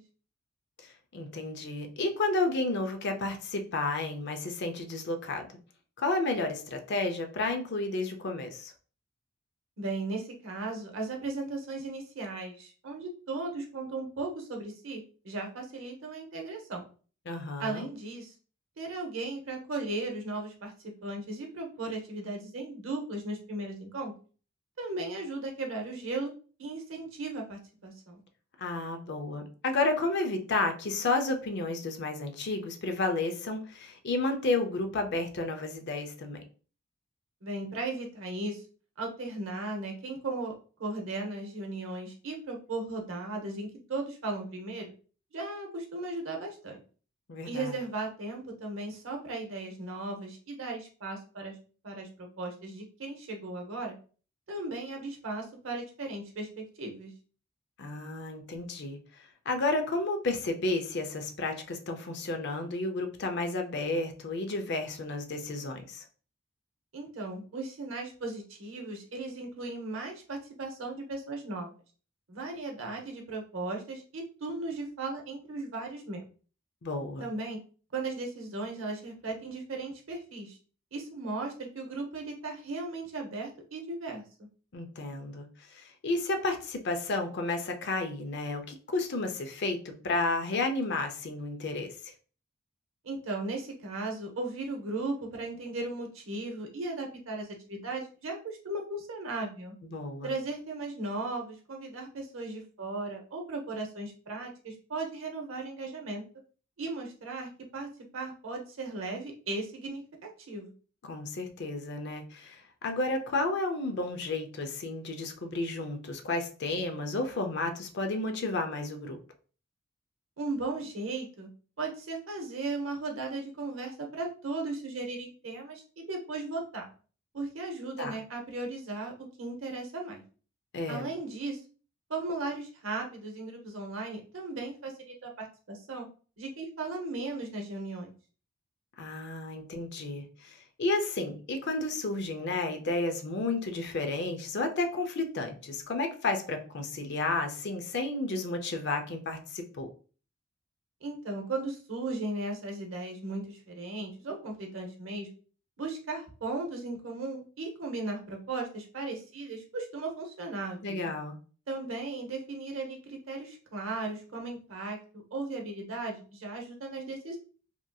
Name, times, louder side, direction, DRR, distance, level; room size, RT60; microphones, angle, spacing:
voice 1, 0.8-5.5 6.0-8.7 17.3-17.9 28.6-36.4 47.3-47.8 57.8-59.0 59.5-66.0 76.8-77.2 84.7-91.9 99.8-100.3 111.1-119.2 128.0-128.2 130.7-131.1 139.0-149.9 160.8-161.4, left 2 dB, 55° left, 5 dB, 0.5 m, -32 dB
voice 2, 9.8-16.8 17.6-18.3 18.8-24.1 24.8-26.3 26.6-28.2 37.4-38.6 39.0-40.5 40.8-44.9 45.3-46.8 47.4-51.5 51.8-53.9 54.5-57.1 66.9-71.7 72.3-76.2 77.2-77.6 77.9-80.6 80.9-84.2 93.0-99.7 100.2-106.2 106.8-110.7 120.4-121.5 121.8-126.9 127.3-129.1 129.4-130.2 130.9-131.6 132.1-136.1 136.4-138.1 151.0-155.3 155.8-161.1 161.7-167.4, right 2 dB, 80° right, 2 dB, 0.8 m, -36 dB
2.9 x 2.6 x 2.3 m, 0.38 s
head